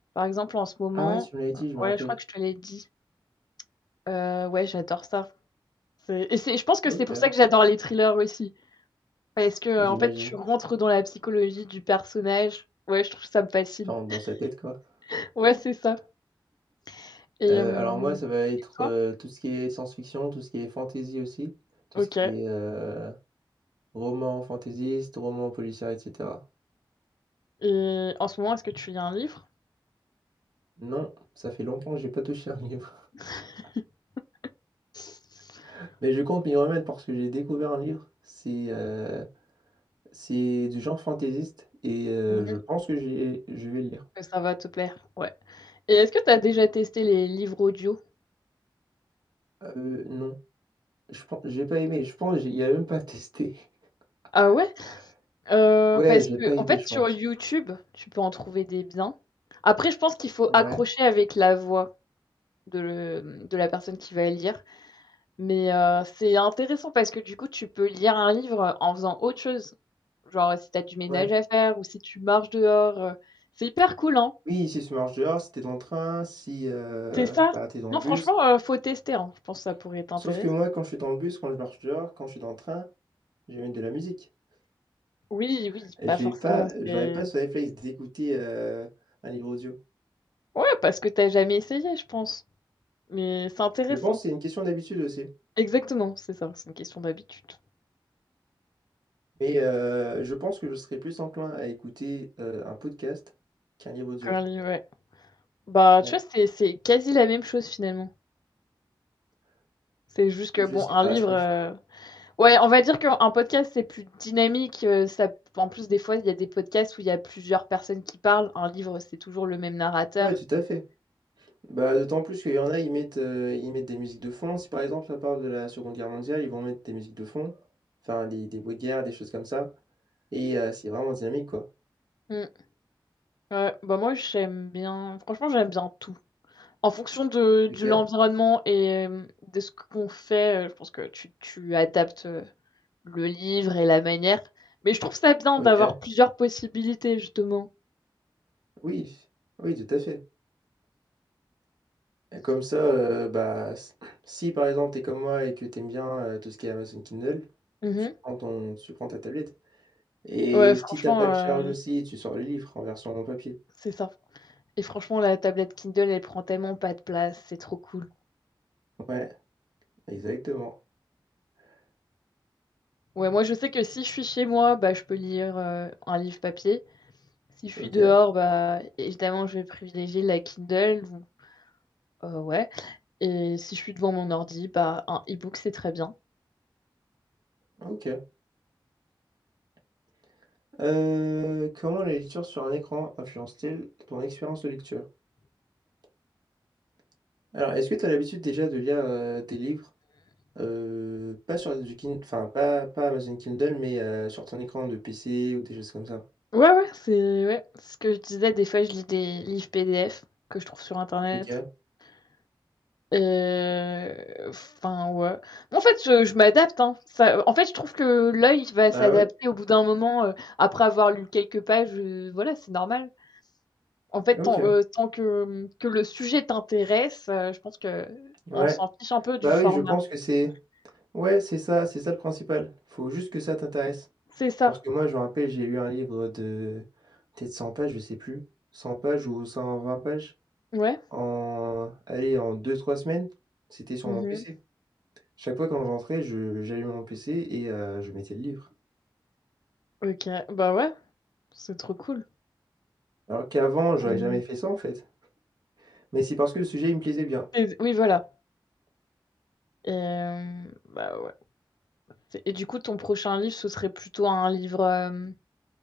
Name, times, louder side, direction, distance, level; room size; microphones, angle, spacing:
voice 1, 0.2-1.3 1.8-2.8 4.1-5.3 6.1-8.5 9.4-12.6 12.9-14.2 15.1-16.0 16.9-18.2 18.8-18.9 21.9-22.3 27.6-29.4 33.2-33.6 34.9-35.1 35.5-35.6 42.3-42.6 44.2-48.0 54.3-55.0 55.5-57.8 58.1-59.1 59.6-61.9 62.7-64.6 65.4-69.7 70.3-73.2 73.6-74.3 77.2-77.6 77.9-80.5 85.3-87.3 90.6-92.4 93.1-94.2 95.6-96.2 96.4-97.4 104.2-104.8 105.7-108.1 110.2-120.3 132.3-132.5 133.5-136.1 136.8-139.3 139.5-142.5 143.1-144.4 144.8-147.7 157.8-158.1 160.5-160.8 161.1-161.7 163.8-164.1 164.8-168.1 173.2-176.8 177.6-181.2 182.2-186.1 206.5-207.6 208.0-210.2 210.5-211.5 213.1-223.1 224.1-229.9 234.4-234.7 240.7-241.0 244.0-244.4 250.0-250.9 251.6-252.2 254.1-254.4 257.5-258.2 259.9-261.3 262.5-265.3, left 4 dB, 50° left, 0.4 m, -24 dB
voice 2, 0.9-2.1 6.9-7.2 9.8-10.3 13.9-14.8 17.5-21.5 21.9-23.1 23.9-26.4 30.8-31.1 31.4-33.0 35.6-39.3 40.1-41.5 41.8-44.0 49.6-50.4 51.1-53.6 55.9-57.0 60.5-60.8 71.1-71.3 74.5-78.3 80.2-82.9 83.5-84.1 86.0-88.9 89.2-89.8 93.9-95.3 99.4-103.2 103.8-104.4 106.0-106.1 110.6-111.4 120.2-120.8 121.7-127.6 128.0-129.7 130.3-131.6 137.8-138.0 145.6-145.9 148.8-149.2 149.6-150.2 152.3-157.4 158.2-159.5 160.2-163.5 169.1-169.3 170.1-170.7 177.8-178.1 187.8-188.2 190.8-195.0 197.5-199.9 200.6-206.2 211.3-211.7 218.9-219.2 224.3-224.7 228.5-228.8 229.4-230.5 231.1-234.0 234.8-236.8 237.4-238.4 238.7-240.3 241.1-243.3 243.7-244.5 245.4-248.7 253.3-255.0 256.1-257.5, right 1 dB, 55° right, 0.8 m, -29 dB
2.3 x 2.0 x 3.0 m
wide cardioid pair, 45°, 9 cm